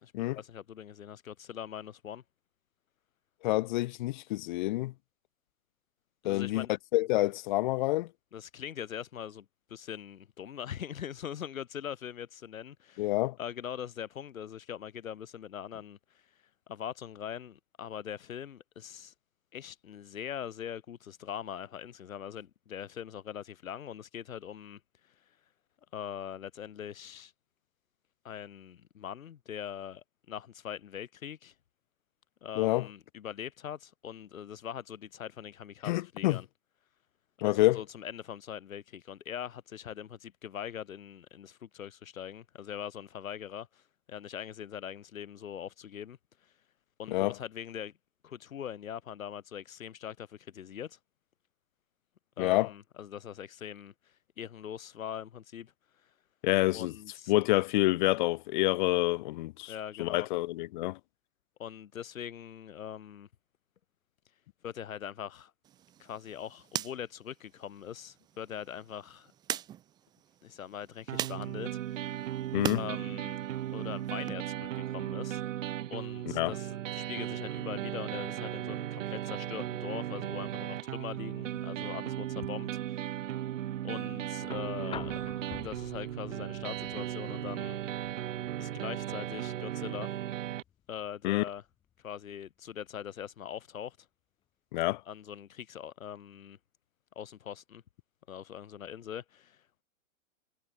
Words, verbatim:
Ich hm? weiß nicht, ob du den gesehen hast. Godzilla Minus One. Tatsächlich nicht gesehen. Also Wie mein, weit fällt der als Drama rein? Das klingt jetzt erstmal so ein bisschen dumm, eigentlich, so, so einen Godzilla-Film jetzt zu nennen. Ja. Aber genau das ist der Punkt. Also ich glaube, man geht da ein bisschen mit einer anderen Erwartung rein. Aber der Film ist echt ein sehr, sehr gutes Drama einfach insgesamt. Also der Film ist auch relativ lang und es geht halt um äh, letztendlich einen Mann, der nach dem Zweiten Weltkrieg ähm, ja. überlebt hat und äh, das war halt so die Zeit von den Kamikaze-Fliegern. Also okay. so zum Ende vom Zweiten Weltkrieg. Und er hat sich halt im Prinzip geweigert, in, in das Flugzeug zu steigen. Also er war so ein Verweigerer. Er hat nicht eingesehen, sein eigenes Leben so aufzugeben. Und ja. wurde halt wegen der Kultur in Japan damals so extrem stark dafür kritisiert. Ja. Ähm, also dass das extrem ehrenlos war im Prinzip. Ja, es, und, es wurde ja viel Wert auf Ehre und ja, genau. so weiter gelegt, ne? Und deswegen ähm, wird er halt einfach quasi auch, obwohl er zurückgekommen ist, wird er halt einfach, ich sag mal, dreckig behandelt. Mhm. Ähm, oder weil er zurückgekommen ist. Und ja. das spiegelt sich halt überall wieder und er ist halt in so einem komplett zerstörten Dorf, also wo einfach nur noch Trümmer liegen, also alles wurde zerbombt. Und äh, das ist halt quasi seine Startsituation und dann ist gleichzeitig Godzilla, äh, der mhm. quasi zu der Zeit das erste Mal auftaucht, ja. an so einem Kriegsaußenposten, ähm, also auf so einer Insel.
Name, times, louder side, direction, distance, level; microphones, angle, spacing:
voice 1, 0.0-2.2 6.2-6.7 8.3-16.0 16.7-19.1 19.5-24.8 25.9-27.3 28.2-31.5 32.4-36.5 37.4-43.8 44.1-46.2 47.0-47.9 48.2-51.0 52.4-55.7 56.7-57.3 59.7-60.3 61.6-63.3 64.6-65.5 66.0-69.3 70.4-72.2 72.7-73.4 73.7-75.4 75.9-83.2 83.8-85.2 85.6-88.0 88.6-90.1 90.9-91.6 92.0-94.0 95.1-96.6 97.2-97.8 98.3-99.8, left 9 dB, 80° left, 3.7 m, -42 dB
voice 2, 3.4-4.9 6.2-6.7 6.9-8.1 13.0-13.3 32.6-32.9 35.9-36.4 37.4-37.8 47.1-47.3 52.4-52.7 56.4-56.9 57.3-61.0 72.5-72.8 76.3-76.5 91.2-91.4 94.7-95.0, left 18 dB, 35° left, 1.3 m, -28 dB
sound 1, 65.6-72.8 73.2-74.3, right 11 dB, 10° right, 0.8 m, -42 dB
sound 2, 71.1-90.6, right 12 dB, 70° right, 1.1 m, -36 dB
sound 3, 84.4-92.5 93.9-94.0, left 9 dB, 15° left, 1.9 m, -50 dB
hypercardioid pair, 160°, 40 cm